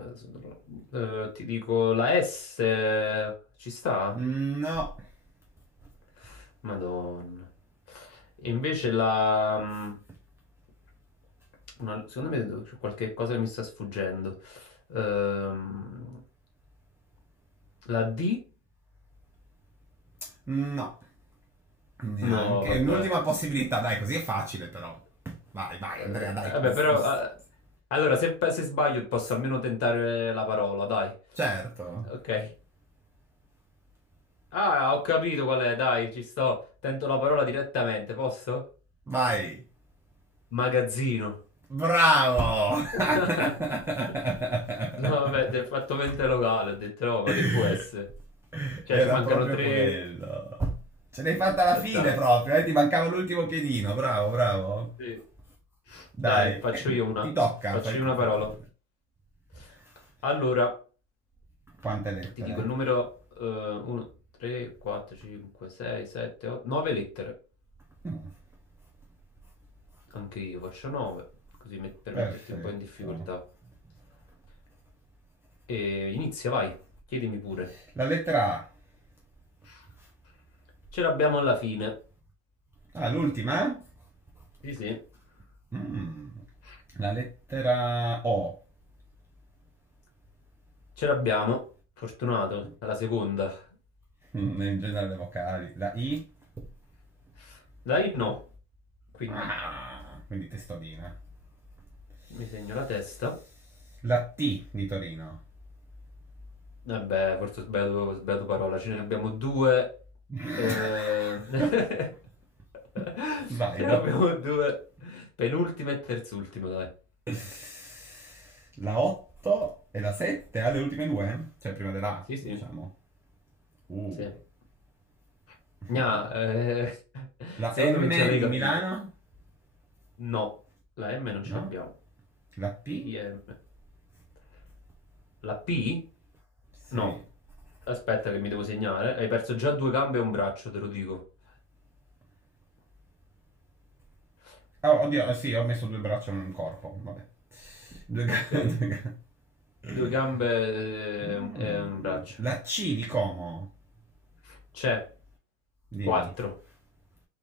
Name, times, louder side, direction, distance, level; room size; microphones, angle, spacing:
voice 1, 0.0-4.2 6.2-7.4 7.9-10.0 11.8-16.2 17.8-18.4 22.2-23.1 26.0-27.3 27.9-31.1 32.0-32.5 34.5-38.6 40.5-41.4 42.9-43.5 45.0-48.1 48.9-50.0 51.7-52.2 55.0-55.2 55.9-57.3 57.8-58.5 59.6-59.7 60.2-60.8 62.4-63.1 63.4-64.0 64.4-67.3 70.1-71.2 71.6-72.2 72.5-73.4 75.7-76.7 77.1-77.7 79.7-79.8 80.9-81.9 84.6-85.0 86.6-86.8 91.0-91.6 92.0-93.6 97.4-97.6 97.8-98.4 99.2-99.5 102.3-103.4 106.8-109.9 110.6-112.1 112.9-116.9 122.3-122.6 124.2-124.3 125.9-128.7 130.2-130.5 131.0-131.9 133.0-133.4 135.4-136.0 136.9-137.2 137.9-141.2 144.5-144.6 148.5-148.6 149.9-152.4 154.5-155.1 156.0-156.5, left 4 dB, 40° left, 1.6 m, -29 dB
voice 2, 4.2-4.9 20.2-20.9 22.0-25.0 25.3-27.0 31.4-32.1 39.1-39.6 41.7-45.5 47.3-47.8 48.5-50.8 51.1-54.9 56.2-58.3 61.8-62.7 68.0-68.3 72.1-72.7 73.0-73.3 77.7-78.7 82.9-83.8 85.7-86.3 87.0-88.5 94.3-96.2 96.6-96.7 99.3-101.1 102.4-102.5 104.0-105.4 110.3-111.7 113.0-113.1 113.5-114.0 117.3-122.9 123.9-124.4 125.8-125.9 127.6-129.1 131.4-131.8 132.6-133.1 136.9-137.2 144.8-147.2 147.5-149.2 149.8-150.2 151.2-153.7 155.9-156.3, right 2 dB, 5° right, 0.4 m, -29 dB
3.6 x 2.4 x 3.3 m
hypercardioid pair, 100°, 39 cm